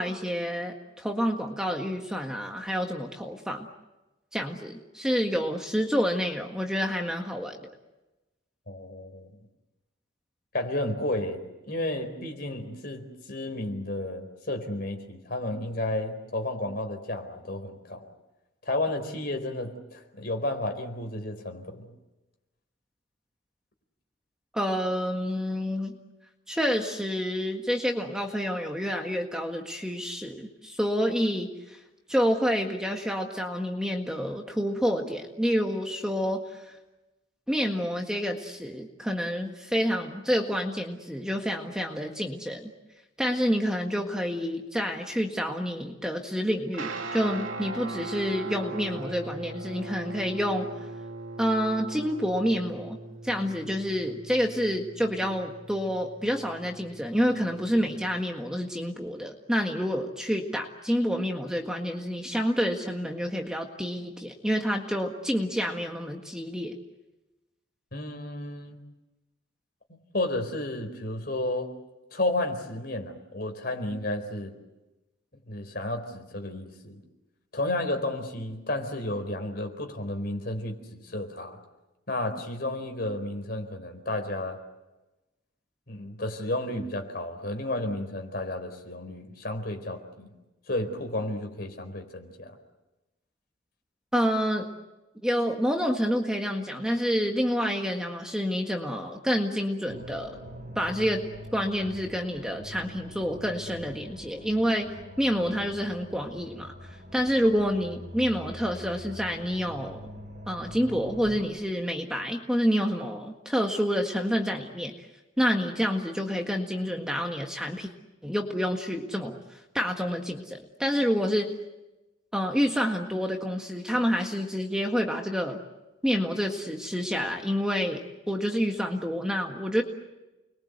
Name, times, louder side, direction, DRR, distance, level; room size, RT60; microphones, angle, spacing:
voice 1, 0.0-3.6 4.3-7.7 24.5-26.0 26.5-31.8 32.1-36.7 37.5-42.7 43.2-50.7 51.4-53.0 53.2-66.8 94.1-94.7 95.2-100.4 100.7-101.3 101.5-104.9 105.2-106.7 107.1-110.1 110.5-115.1 115.4-117.9 118.2-119.4 119.7-121.5 122.3-125.6 126.0-129.8, equal, 5° right, 2 dB, 1.7 m, -28 dB
voice 2, 8.7-9.3 10.5-18.1 18.7-21.9 67.9-68.8 70.1-71.7 72.1-74.5 75.5-77.0 77.5-81.6 82.1-84.6 85.9-90.3 90.7-92.5, left 1 dB, 50° left, 5 dB, 4.3 m, -32 dB
Guitar, 46.7-58.2, right 2 dB, 85° right, 2.5 m, -40 dB
sound 1, 99.9-111.5, equal, 40° right, 5.9 m, -44 dB
29.5 x 22.5 x 8.1 m, 1.0 s
head